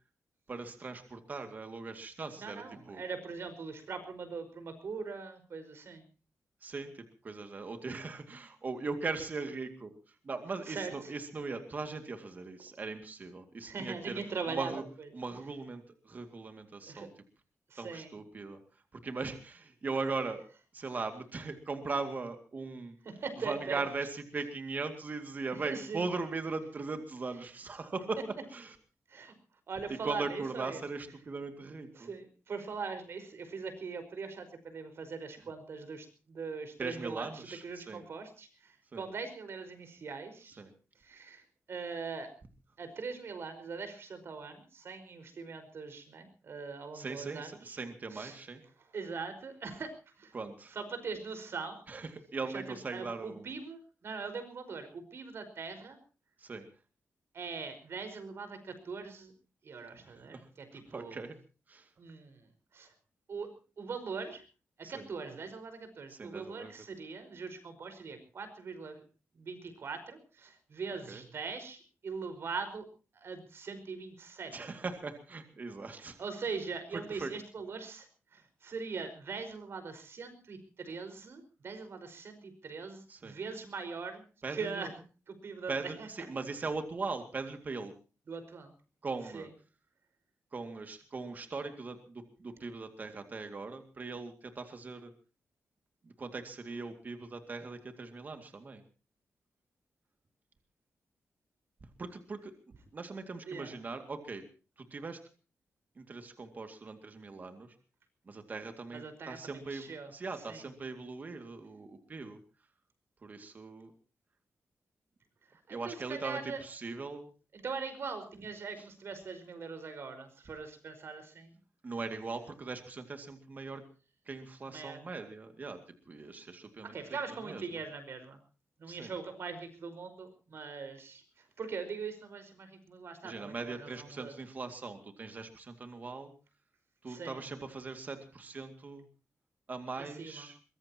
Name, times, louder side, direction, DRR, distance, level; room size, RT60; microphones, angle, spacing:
voice 1, 0.5-3.0 6.6-14.2 14.5-14.8 15.1-17.1 17.8-20.4 20.7-23.0 23.4-28.2 28.5-28.7 30.0-32.1 36.8-38.0 38.9-39.0 40.5-40.7 46.9-48.6 50.3-50.7 51.9-53.5 56.4-56.7 60.0-61.4 61.7-61.9 64.8-65.1 66.1-66.7 71.1-71.2 74.5-76.2 76.9-77.3 83.1-83.3 84.4-84.9 85.7-87.9 89.0-89.5 90.5-95.1 96.0-98.8 102.0-102.5 102.9-104.4 104.8-105.2 106.0-107.8 108.3-112.4 113.2-113.9 115.7-117.3 118.8-118.9 121.8-123.8 124.3-125.8 126.1-127.0 127.3-127.8 128.9-129.1 133.2-136.3 137.0-139.1 139.7-140.6, right 3 dB, 35° right, 6 dB, 2.2 m, -40 dB
voice 2, 2.4-6.0 10.7-10.9 13.6-15.1 16.9-17.1 17.7-18.2 23.0-23.8 25.6-26.0 29.1-29.3 29.7-30.8 31.9-40.6 40.9-42.3 42.8-47.8 48.1-48.3 48.9-50.3 50.7-51.8 52.5-52.6 52.9-56.0 57.3-59.3 59.6-61.2 62.0-62.9 63.3-63.5 63.8-64.4 64.8-69.0 69.3-72.8 73.1-74.5 76.2-84.2 84.5-84.9 85.3-85.7 86.0-86.1 88.3-88.7 89.3-89.5 103.4-103.7 108.9-110.1 110.5-110.7 115.5-116.6 117.5-121.6 124.7-125.0 126.8-128.4 128.8-134.3 137.1-137.5 140.0-140.5, right 5 dB, 55° right, 9 dB, 5.1 m, -41 dB
23.0 x 21.5 x 2.9 m, 0.37 s
wide cardioid pair, 145°, 5 cm